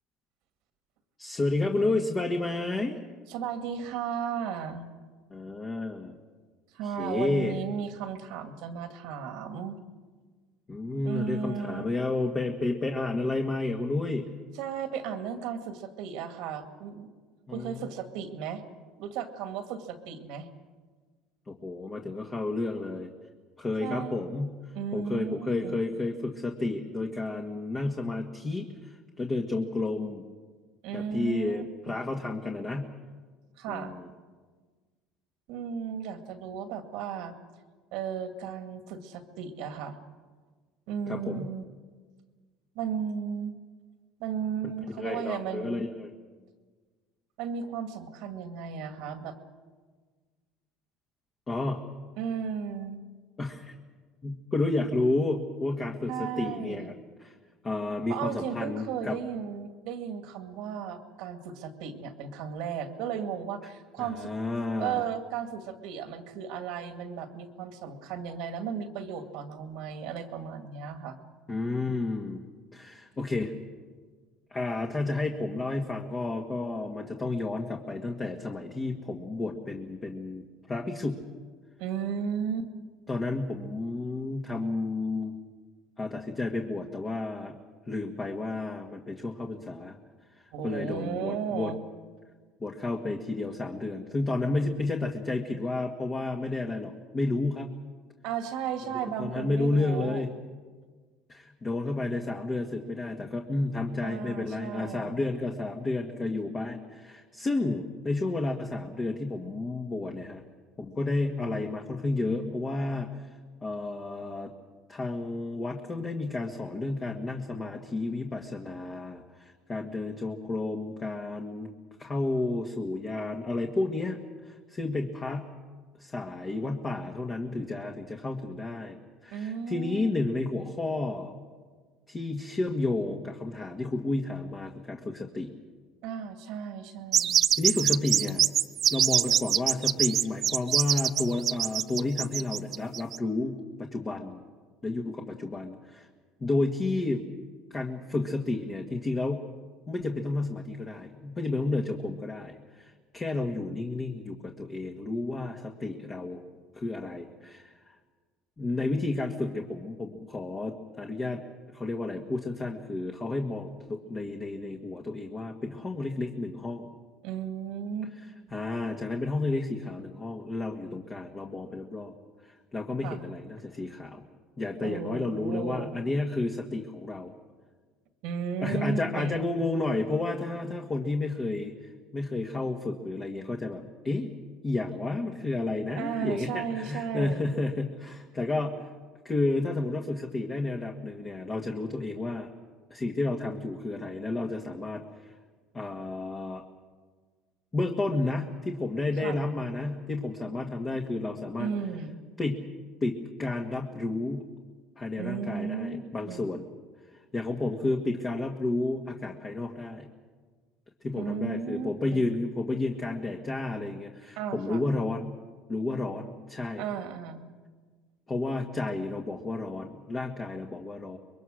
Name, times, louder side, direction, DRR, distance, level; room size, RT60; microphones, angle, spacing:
voice 1, 1.2-3.0 5.3-6.2 6.8-7.6 10.7-14.3 17.5-17.8 21.5-23.1 23.6-24.6 24.9-30.2 30.9-32.9 33.7-34.1 41.1-41.5 45.0-46.1 51.5-51.9 53.4-53.7 54.2-56.9 57.2-57.3 57.6-59.2 64.0-65.0 71.5-72.4 72.7-73.5 74.5-81.2 83.1-85.4 86.0-87.5 87.9-90.0 90.6-91.7 92.6-97.8 99.0-100.3 101.3-110.4 110.8-113.3 113.6-114.5 114.9-121.7 122.0-124.2 124.4-125.5 126.0-129.0 129.2-131.3 132.1-135.5 137.6-138.4 138.9-144.4 144.8-146.1 146.4-147.3 147.7-149.5 149.9-156.4 156.8-158.0 158.6-161.4 161.7-166.9 168.5-172.1 172.4-174.2 174.6-177.3 178.6-184.3 184.6-188.9 189.3-192.5 192.9-195.3 195.7-196.6 197.7-201.7 202.4-202.7 203.0-204.5 205.0-206.6 207.3-210.1 211.0-215.3 215.7-216.8 218.3-221.2, left 2 dB, 25° left, 1 dB, 1.8 m, -31 dB
voice 2, 3.3-4.8 6.7-9.8 11.0-11.9 14.5-17.1 17.5-18.6 19.0-20.5 23.8-24.2 24.7-25.8 30.8-32.0 33.6-34.0 35.5-37.3 37.9-40.0 40.9-41.6 42.8-43.5 44.2-45.8 47.4-49.4 52.2-53.0 56.1-57.0 58.1-64.3 64.8-71.2 81.8-82.7 90.5-91.8 98.2-100.2 104.0-105.2 129.3-130.1 130.4-130.5 136.0-137.4 167.2-168.1 168.5-168.6 173.0-173.2 174.8-175.9 178.2-179.4 186.0-187.5 199.2-199.4 201.6-202.2 205.2-206.0 206.3-206.5 211.2-212.2 214.4-214.8 216.8-217.4, right 7 dB, 75° right, 7 dB, 2.1 m, -35 dB
sound 1, 137.1-143.2, right 10 dB, 45° right, 0.6 m, -24 dB
25.0 x 22.0 x 6.5 m, 1.5 s
supercardioid pair, 115°, 0 cm